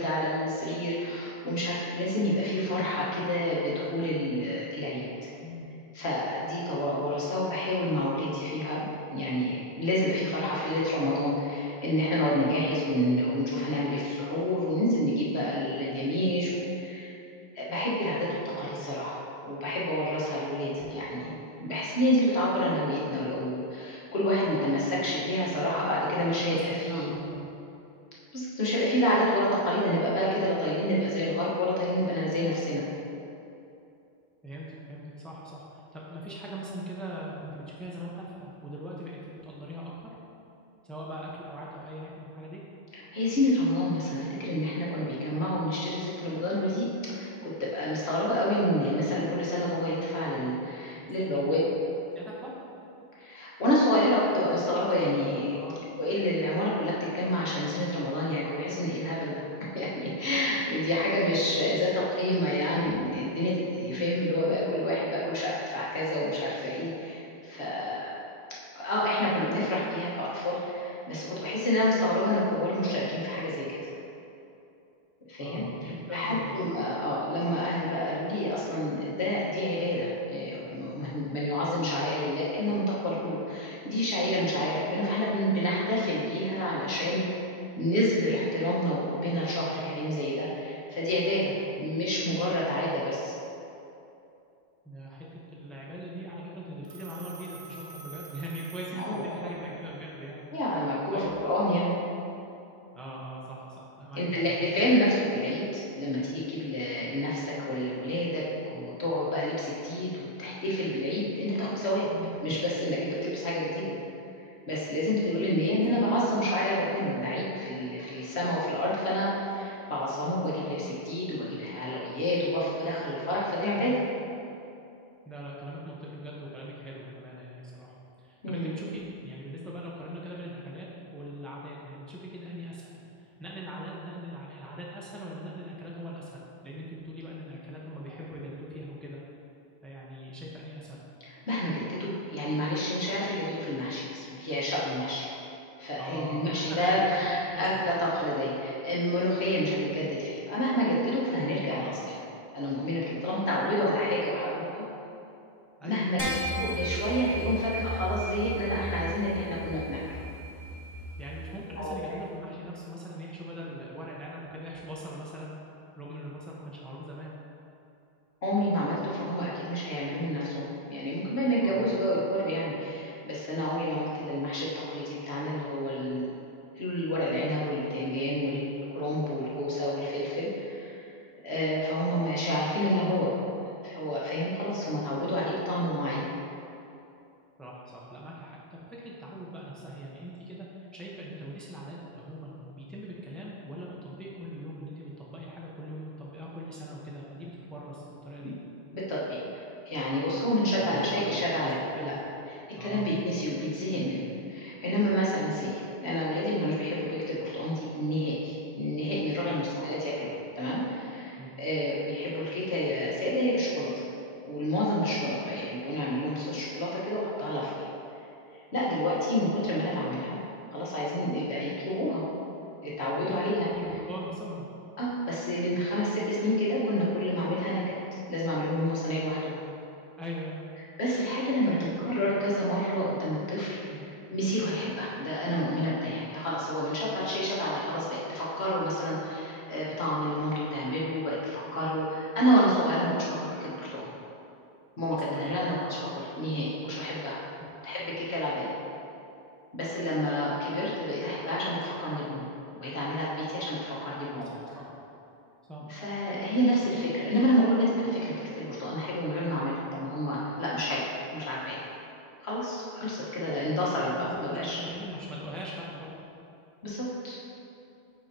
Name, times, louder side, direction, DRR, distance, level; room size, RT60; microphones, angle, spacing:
voice 1, 0.0-5.0 5.9-17.1 17.5-21.3 21.6-27.1 28.3-32.8 42.9-51.6 53.2-55.6 56.0-59.4 59.7-68.1 68.7-73.9 75.3-87.3 87.8-93.4 99.0-99.6 100.5-101.9 104.1-112.1 112.4-113.9 114.4-124.0 128.4-128.7 141.2-145.3 145.8-152.2 152.5-154.8 155.8-156.3 156.6-160.2 161.8-162.0 168.4-176.3 176.8-181.1 181.4-183.4 183.8-186.2 198.9-202.1 202.5-214.0 214.4-217.9 218.7-220.4 220.7-222.2 222.8-223.7 225.0-229.6 231.0-231.7 232.0-233.8 234.3-244.1 245.0-247.4 247.8-248.7 249.7-252.5 252.7-254.5 255.9-261.9 262.4-264.8 266.8-267.4, left 1 dB, 80° left, -6 dB, 1.6 m, -29 dB
voice 2, 20.7-21.3 25.4-25.8 26.5-26.6 26.9-27.5 34.4-40.1 40.8-42.6 50.9-51.6 52.1-52.5 55.6-55.8 62.7-63.0 75.4-76.6 82.2-82.3 94.8-100.5 101.1-101.5 102.9-104.7 112.1-112.3 123.8-124.0 125.2-139.2 139.8-141.0 146.0-147.8 153.6-153.8 155.8-156.2 161.2-165.6 165.9-167.3 171.6-171.9 187.6-198.5 200.8-202.2 202.8-203.1 209.4-209.6 211.3-211.5 223.1-224.7 229.4-229.5 230.2-230.6 231.6-232.4 233.8-234.0 245.1-245.6 247.6-247.7 254.3-254.9 255.7-255.8 256.7-256.8 264.1-266.1, equal, ahead, -5 dB, 0.8 m, -41 dB
Telephone, 96.8-99.6, right 4 dB, 60° right, 0.9 m, -47 dB
sound 1, 156.2-161.8, right 1 dB, 65° left, 1.9 m, -35 dB
8.5 x 5.5 x 2.8 m, 2.7 s
omnidirectional pair, 1.1 m